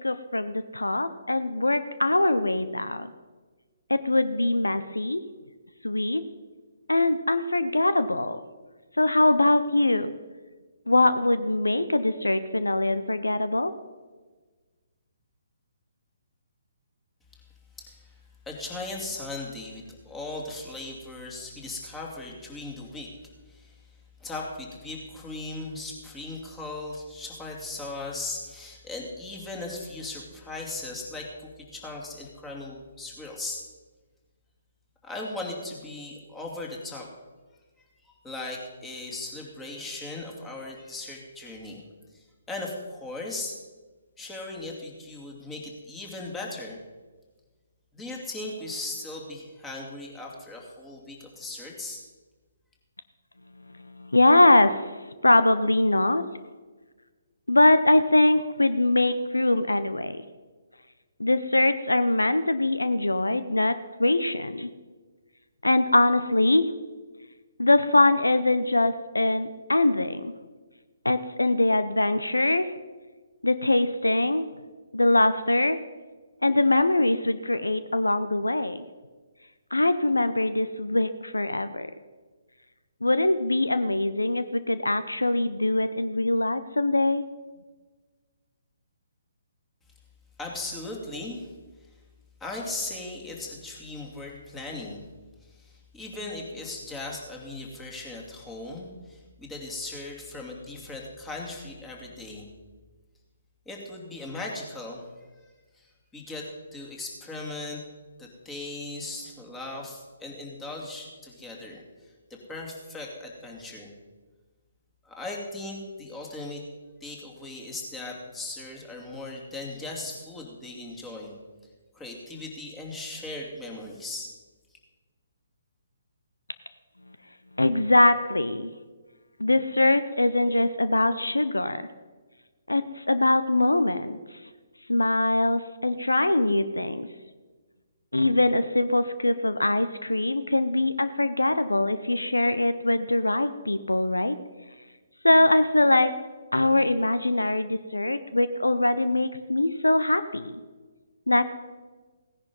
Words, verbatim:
cook from the top and work our ways out. It would be messy, sweet, and unforgettable. So, how about you? What would make a dessert finale unforgettable? A giant sundae with all the flavors we discovered during the week, topped with whipped cream, sprinkles, chocolate sauce, and even a few surprises like cookie chunks and caramel swirls. I want it to be over the top, like a celebration of our dessert journey. And of course, sharing it with you would make it even better. Do you think we still be hungry after a whole week of desserts? Yes, probably not. But I think we'd make room anyway. Desserts are meant to be enjoyed, not rationed. And honestly, the fun isn't just in ending, it's in the adventure, the tasting, the laughter, and the memories we create along the way. I remember this week forever. Would it be amazing if we could actually do it in real life someday? Absolutely. I'd say it's a dream worth planning, even if it's just a mini version at home with a dessert from a different country every day. It would be a magical. We get to experiment, the taste, laugh, and indulge together. The perfect adventure. I think the ultimate takeaway is that desserts are more than just food they enjoy, creativity, and shared memories. Exactly. Dessert isn't just about sugar, it's about moments, smiles, and trying new things. Even a simple scoop of ice cream can be unforgettable if you share it with the right people, right? So I feel like our imaginary dessert week already makes me so happy. Not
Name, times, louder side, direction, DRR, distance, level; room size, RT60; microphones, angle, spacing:
voice 1, 0.0-3.1 3.9-5.2 5.8-6.2 6.9-8.4 9.0-10.1 10.9-13.7 54.0-54.8 55.2-56.2 57.5-60.2 61.2-64.7 65.6-66.7 67.6-70.3 71.0-72.7 73.4-74.5 74.9-75.8 76.4-78.8 79.7-81.9 83.0-87.2 127.6-128.7 129.4-131.8 132.7-134.2 134.9-137.1 138.1-144.3 145.2-146.1 146.5-150.6 151.3-151.4, left 2 dB, 90° left, 12 dB, 0.7 m, -22 dB
voice 2, 17.8-18.1 18.5-23.1 23.5-23.8 24.2-33.6 35.0-37.1 38.0-41.8 42.1-43.6 44.2-46.8 47.9-52.0 90.4-91.5 92.4-95.0 95.4-102.5 103.7-105.0 105.7-107.8 108.2-113.9 115.0-116.6 117.0-121.3 121.9-124.3, left 2 dB, 10° left, -1 dB, 2.7 m, -38 dB
16.5 x 10.5 x 5.4 m, 1.3 s
figure-of-eight pair, 135°, 0 cm